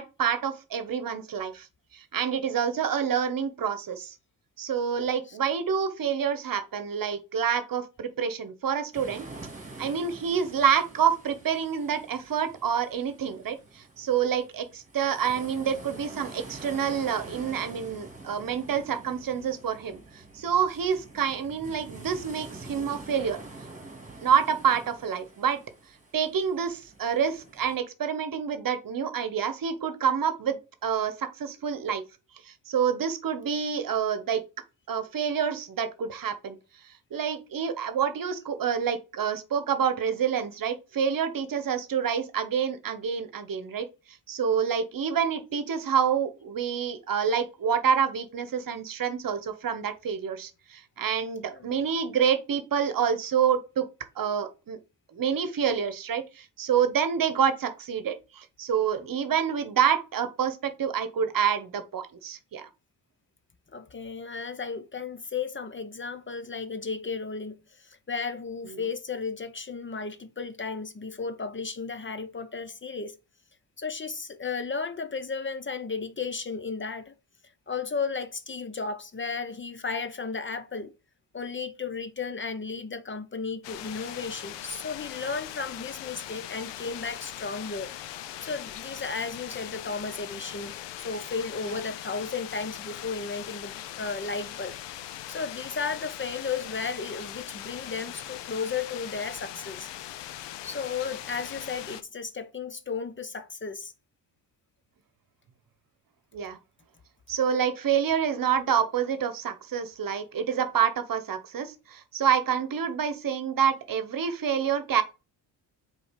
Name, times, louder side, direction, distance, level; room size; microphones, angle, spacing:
voice 1, 0.0-1.7 1.9-4.1 4.6-9.3 9.8-23.4 24.2-25.6 26.1-32.0 32.5-34.4 34.9-36.6 37.1-43.9 44.3-53.9 54.2-54.8 55.1-62.7 91.6-91.8 106.3-106.6 107.3-115.0, right 7 dB, 50° right, 1.0 m, -27 dB
voice 2, 5.0-5.4 33.5-33.6 51.5-51.7 63.7-73.1 73.8-77.1 77.7-80.9 81.3-87.9 88.4-94.8 95.3-99.9 100.6-103.9, left 5 dB, 25° left, 0.8 m, -34 dB
sound 1, 8.9-27.8, right 2 dB, 15° right, 2.3 m, -46 dB
sound 2, 83.6-102.0, left 12 dB, 80° left, 0.7 m, -40 dB
5.0 x 4.1 x 5.0 m
supercardioid pair, 65°, 43 cm